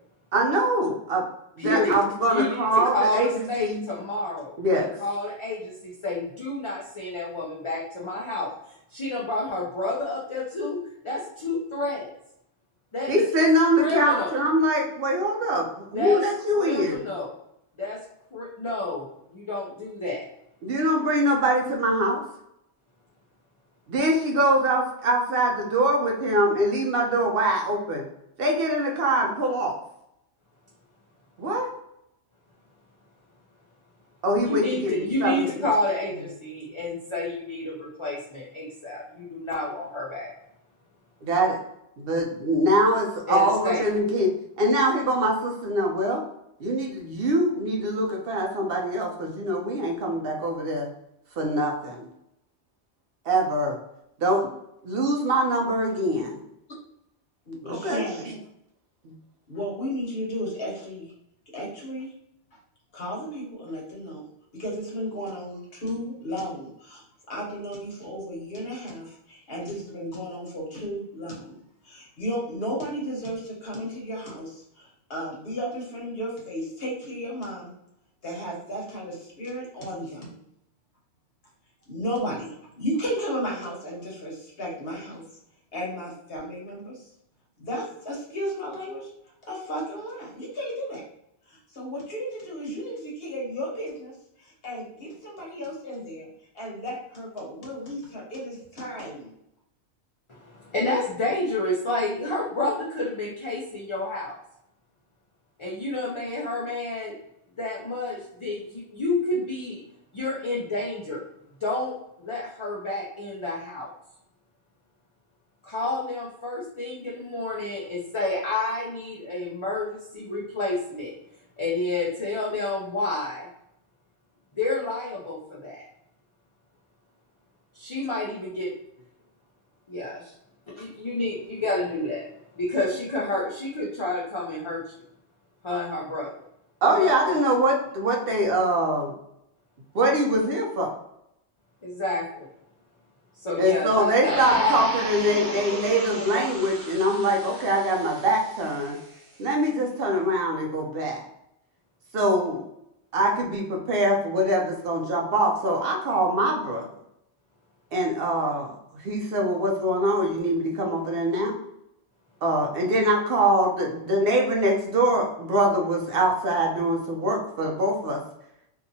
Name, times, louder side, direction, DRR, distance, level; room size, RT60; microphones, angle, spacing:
voice 1, 0.3-1.3 1.6-3.9 4.6-4.9 13.1-17.1 20.6-22.2 23.9-28.0 28.4-29.8 31.4-31.7 34.2-35.7 41.2-41.6 42.0-46.2 46.6-50.9 51.4-52.1 53.3-53.8 54.2-54.5 54.8-56.4 57.6-58.3 59.0-59.1 136.8-139.1 139.9-140.9 143.6-149.0 149.4-151.2 152.1-152.6 153.1-156.9 157.9-161.6 162.4-168.2, right 1 dB, 65° right, 1 dB, 0.7 m, -23 dB
voice 2, 1.6-10.8 11.0-12.1 12.9-13.2 13.8-14.3 15.9-16.2 16.5-17.3 17.8-18.0 18.3-20.2 34.4-40.3 43.3-43.8 100.3-104.3 105.6-107.1 107.6-109.8 110.1-111.2 111.6-113.9 115.6-121.2 121.6-123.5 124.5-125.8 127.7-128.7 129.9-130.3 130.7-132.3 132.5-134.9 135.6-136.3 136.9-137.4 141.8-142.5 143.4-145.0 145.4-146.5, left 2 dB, 40° left, -5 dB, 0.4 m, -29 dB
voice 3, 57.5-58.3 59.5-61.1 61.5-62.1 62.5-62.6 62.9-64.2 64.5-77.7 78.2-80.3 81.9-85.2 85.7-87.1 87.6-89.1 89.5-91.0 91.5-96.3 96.5-99.3, equal, 60° left, -3 dB, 1.2 m, -34 dB
sound 1, 144.3-149.3, right 1 dB, 80° right, 1.1 m, -36 dB
2.7 x 2.4 x 2.6 m, 0.78 s
omnidirectional pair, 1.1 m